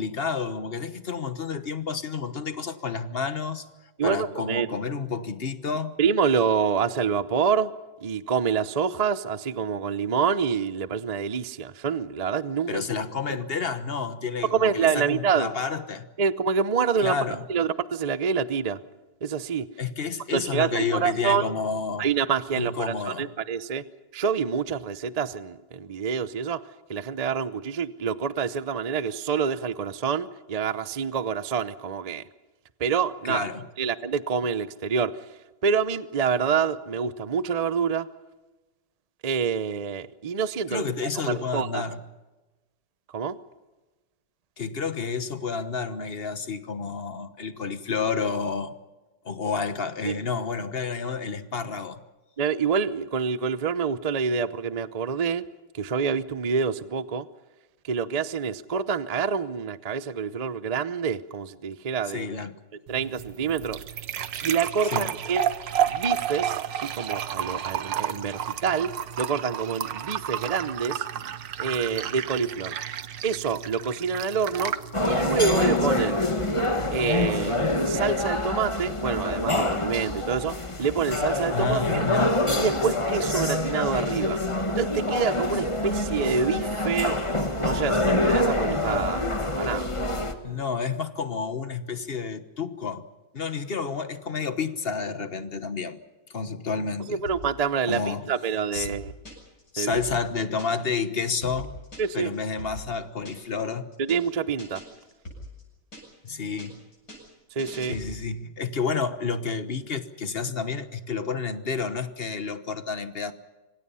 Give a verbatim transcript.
complicado, como que tenés que estar un montón de tiempo haciendo un montón de cosas con las manos Igual para como comer. comer un poquitito. Primo lo hace al vapor y come las hojas, así como con limón, y le parece una delicia. Yo, la verdad, nunca... ¿Pero se las come enteras? No, tiene no como comes que la, la mitad. Una parte. Es como que muerde claro. una parte y la otra parte se la queda y la tira. Es así. Es que es, eso es lo que digo corazón, que tiene como... Hay una magia en los como... corazones, parece. Yo vi muchas recetas en, en videos y eso, que la gente agarra un cuchillo y lo corta de cierta manera que solo deja el corazón y agarra cinco corazones, como que... Pero, claro. nada, la gente come en el exterior. Pero a mí, la verdad, me gusta mucho la verdura. Eh, y no siento... Creo que, que eso le puede andar. ¿Cómo? Que creo que eso puede andar, una idea así como el coliflor o... O alca, eh, no, bueno, el espárrago. Igual con el coliflor me gustó la idea porque me acordé que yo había visto un video hace poco que lo que hacen es, cortan, agarran una cabeza de coliflor grande, como si te dijera de, sí, la... de treinta centímetros, y la cortan sí. en bifes, así como en, en vertical, lo cortan como en bifes grandes eh, de coliflor. Eso lo cocinan al horno y luego le ponen eh, salsa de tomate, bueno, además de pimiento y todo eso, le ponen salsa de tomate y después queso gratinado arriba. Entonces te queda como una especie de bife, no sé si no me interesa porque está para nada. No, es más como una especie de tuco. No, ni siquiera como, es como medio pizza de repente también, conceptualmente. Como si fuera un matambre de la pizza, pero de... de salsa de tomate y queso. Sí, sí. Pero en vez de masa, coliflor. Pero tiene mucha pinta. Sí. Sí, sí. Sí, sí, sí. Es que bueno, lo que vi que, que se hace también es que lo ponen entero, no es que lo cortan en pedazos.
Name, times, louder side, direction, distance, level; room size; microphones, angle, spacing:
voice 1, 0.0-3.7 4.0-5.9 12.7-16.1 17.0-17.4 19.8-22.1 22.5-23.3 33.2-33.6 40.7-42.0 44.6-48.7 49.2-52.0 62.1-62.6 64.9-65.1 81.5-82.4 90.4-93.0 93.3-96.0 96.3-97.2 97.9-98.3 98.7-98.9 99.7-101.8 102.1-103.9 106.2-106.8 107.9-113.3, left 5 dB, 35° left, 1.3 m, -30 dB
voice 2, 4.0-4.7 6.0-7.7 8.0-12.8 13.3-13.4 14.5-15.5 16.2-17.2 17.5-18.8 19.2-19.7 20.3-21.5 22.0-23.8 24.1-26.6 26.9-32.2 32.8-33.5 33.8-35.1 35.6-38.1 39.2-41.8 43.1-43.4 50.0-50.2 52.4-55.4 55.7-57.3 57.8-62.3 62.9-63.8 64.4-65.5 65.9-68.9 69.2-71.0 71.6-72.7 73.2-74.7 75.0-76.2 76.9-77.6 77.9-81.8 82.6-84.4 84.7-89.9 97.1-99.1 99.8-100.0 102.0-102.3 104.0-104.8 107.5-108.0, right 6 dB, 40° right, 0.5 m, -27 dB
sound 1, 62.9-77.8, right 10 dB, 80° right, 1.6 m, -32 dB
sound 2, 74.9-90.3, left 2 dB, 15° left, 1.6 m, -26 dB
sound 3, 97.3-98.3 98.6-101.0 101.3-103.6 103.9-104.3 104.6-106.3 106.6-108.4, left 1 dB, 55° left, 8.2 m, -42 dB
25.5 x 25.5 x 5.7 m
omnidirectional pair, 2.0 m